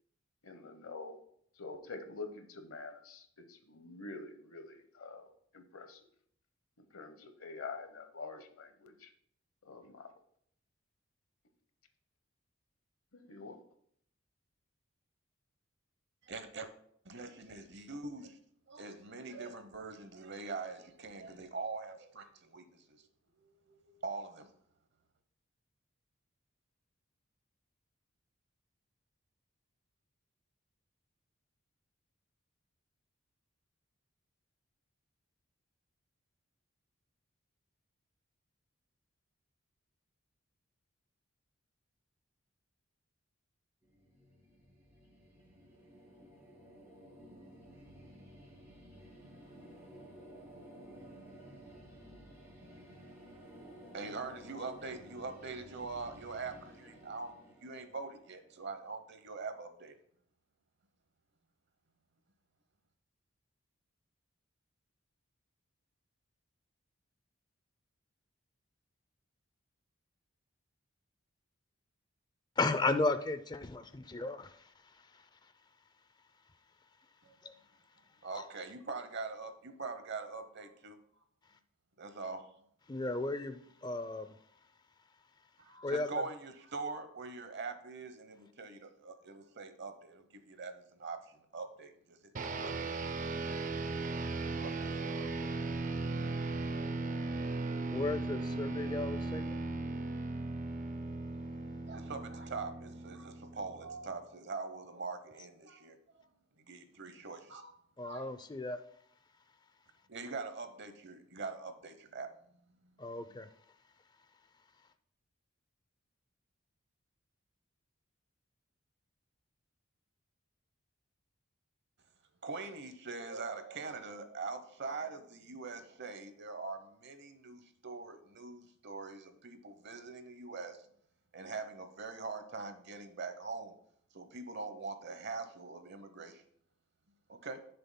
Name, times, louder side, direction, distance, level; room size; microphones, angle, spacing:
voice 1, 0.4-1.2 1.5-6.1 6.8-9.1 9.6-10.1 13.1-13.6, left 3 dB, 80° left, 1.0 m, -47 dB
voice 2, 16.2-16.7 17.0-18.4 18.7-23.1 23.4-24.5 53.9-57.3 57.6-60.0 77.2-77.3 78.2-81.0 82.0-82.5 85.6-92.8 94.4-95.2 101.9-106.3 106.6-108.3 110.1-112.3 113.2-113.4 122.4-130.9 131.3-133.8 134.1-136.4 137.3-137.6, right 4 dB, 55° right, 0.9 m, -43 dB
sound 1, 43.8-58.9, equal, 15° right, 2.9 m, -54 dB
voice 3, 72.6-74.5 77.4-77.5 78.3-78.4 82.9-84.3 85.8-86.1 95.0-95.5 97.9-99.6 108.0-108.8 113.0-113.5, left 2 dB, 20° left, 0.4 m, -35 dB
sound 2, 92.4-104.0, right 3 dB, 35° right, 0.4 m, -37 dB
15.0 x 6.6 x 2.2 m
head